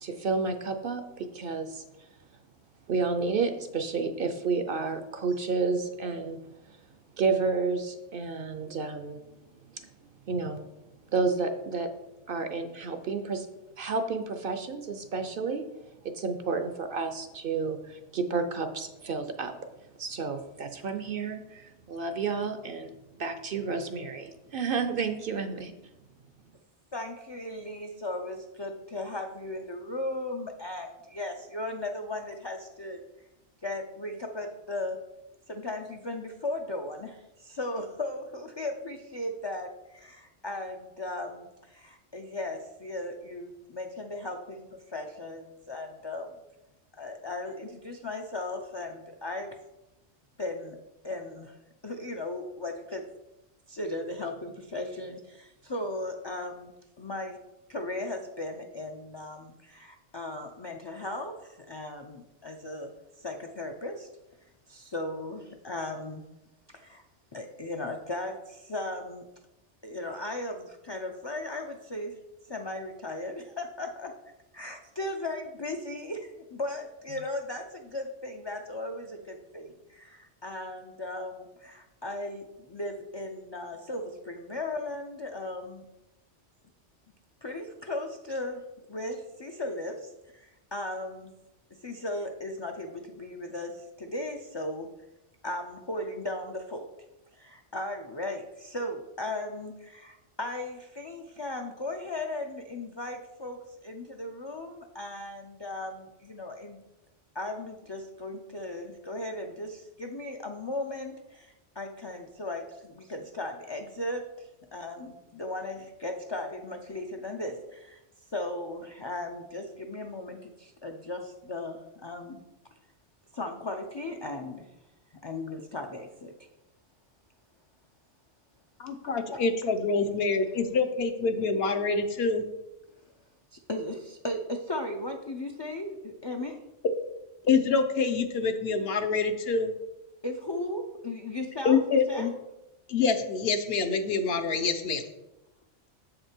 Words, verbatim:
to fill my cup up, because we all need it, especially if we are coaches and givers and, um, you know, those that, that are in helping, helping professions especially. It's important for us to keep our cups filled up. So that's why I'm here. Love y'all, and back to you, Rosemary. Thank you, Emily. Thank you, Elise. Always good to have you in the room. And yes, you're another one that has to get wake up at the, sometimes even before dawn. So we appreciate that. And um, yes, you, you mentioned the helping professions, and um, I, I'll introduce myself. And I've been in, you know, what you could consider the helping professions. So um, my career has been in um, uh, mental health um, as a psychotherapist. So, um, you know, that's, um, you know, I have kind of, I, I would say, semi-retired. Still very busy, but, you know, that's a good thing. That's always a good thing. And um, I live in uh, Silver Spring, Maryland, um, pretty close to where Cecil lives. Um, Cecil is not able to be with us today, so I'm holding down the fort. All right, so um, I think um, go ahead and invite folks into the room, and um, you know, in, I'm just going to go ahead and just give me a moment. I can, so I, we can start the excerpt. Um, don't want to get started much later than this. So um, just give me a moment to adjust the um, sound quality, and, and we'll start the excerpt. I'm sorry to interrupt, Rosemary. Is it okay to make me a moderator too? Uh, uh, sorry, what did you say, Emmy? Is it okay you can make me a moderator too? If who? Yourself? Yes, yes, ma'am. Make me a moderator. Yes, ma'am.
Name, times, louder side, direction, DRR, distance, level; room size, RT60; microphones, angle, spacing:
voice 1, 0.0-1.8 2.9-6.4 6.7-6.8 7.2-9.2 9.7-9.9 10.3-10.6 11.1-11.9 12.3-13.5 13.8-15.6 16.0-19.5 20.0-25.7, right 4 dB, 60° right, 8 dB, 0.7 m, -31 dB
voice 2, 26.9-33.0 33.6-35.0 35.5-44.6 44.9-46.3 47.0-49.5 50.4-50.8 51.0-51.5 51.8-53.1 53.7-56.7 57.0-57.4 57.7-62.9 63.2-64.1 64.7-66.2 66.7-67.0 67.3-69.2 69.8-72.1 72.5-74.1 74.5-85.8 87.4-88.6 88.9-91.3 91.8-94.9 95.4-96.9 97.4-106.8 107.3-114.2 114.7-118.0 118.3-122.4 123.3-124.7 125.2-126.3 129.3-129.4 133.7-136.6 140.2-142.3, left 2 dB, 40° left, 3 dB, 0.3 m, -36 dB
voice 3, 128.8-132.4 137.4-139.7 141.6-142.3 142.9-145.0, left 4 dB, 60° left, 8 dB, 0.8 m, -26 dB
7.2 x 5.2 x 4.4 m, 0.96 s
omnidirectional pair, 1.2 m